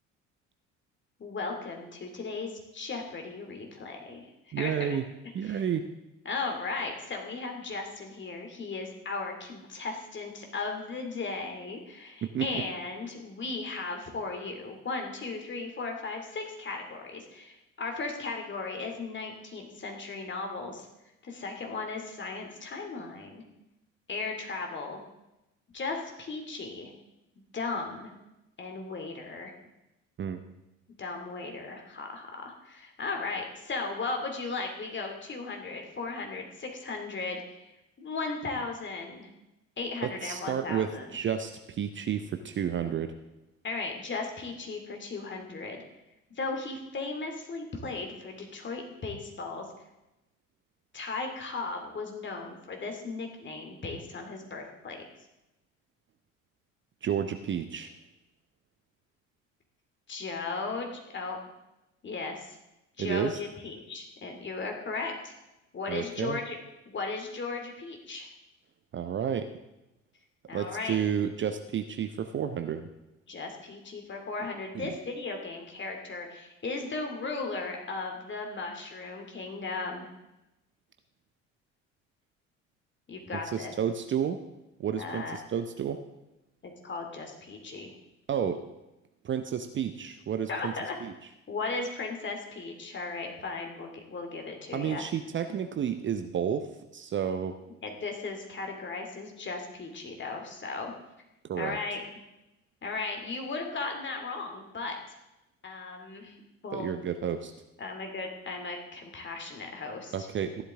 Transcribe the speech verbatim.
Welcome to today's Jeopardy replay. Yay, yay. All right, so we have Justin here. He is our contestant of the day. And we have for you one, two, three, four, five, six categories. Our first category is nineteenth century novels. The second one is science timeline, air travel, just peachy, dumb, and waiter. Hmm. Dumb waiter, haha. All right, so what would you like? We go two hundred, four hundred, six hundred, one thousand, eight hundred, Let's and one thousand. Start with just peachy for two hundred. All right, just peachy for two hundred. Though he famously played for Detroit Baseball's, Ty Cobb was known for this nickname based on his birthplace. Georgia Peach. Joe, oh, yes, Georgia Peach. And you are correct. What is Georgia? What is Georgia Peach? All right. Let's do just peachy for four hundred. Just peachy for four hundred. This video game character is the ruler of the Mushroom Kingdom. You've got Princess this. Toadstool? What is uh, Princess Toadstool? It's called just peachy. Oh. Princess Peach. What is Princess Peach? What is Princess Peach? All right, fine. We'll, we'll give it to you. I mean, she technically is both, so... This is categorized as just peachy, though, so... Correct. All right. All right. You would have gotten that wrong, but... Um, well, but you're a good host. I'm a good... I'm a compassionate host. Okay.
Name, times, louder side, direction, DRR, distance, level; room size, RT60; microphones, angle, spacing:
voice 1, 1.2-5.0 5.4-5.6 6.2-20.9 21.2-23.4 24.1-25.0 25.7-26.9 27.4-28.1 28.6-29.5 31.0-37.7 38.0-39.3 39.8-41.1 43.6-45.8 46.4-49.7 50.9-55.0 60.1-61.4 62.0-62.6 63.0-65.3 65.7-66.6 66.8-68.3 70.5-71.0 73.3-80.1 83.1-83.7 85.0-85.4 86.6-87.9 90.5-91.0 91.5-95.1 97.8-100.9 101.6-102.0 102.8-105.0 105.6-106.4 106.6-106.9 107.8-110.3, left 3 dB, 30° left, 3 dB, 2.5 m, -36 dB
voice 2, 4.5-5.0 5.3-5.8 12.2-12.5 30.2-30.4 40.0-43.1 57.0-57.9 63.0-63.4 65.9-66.4 68.9-69.5 70.5-72.9 74.7-74.9 83.5-84.4 84.8-86.0 88.3-88.6 89.2-90.7 94.7-97.6 101.5-101.8 106.7-107.5 110.1-110.6, right 8 dB, 30° right, 8 dB, 0.8 m, -31 dB
15.0 x 11.0 x 3.6 m, 0.93 s
figure-of-eight pair, 55°, 39 cm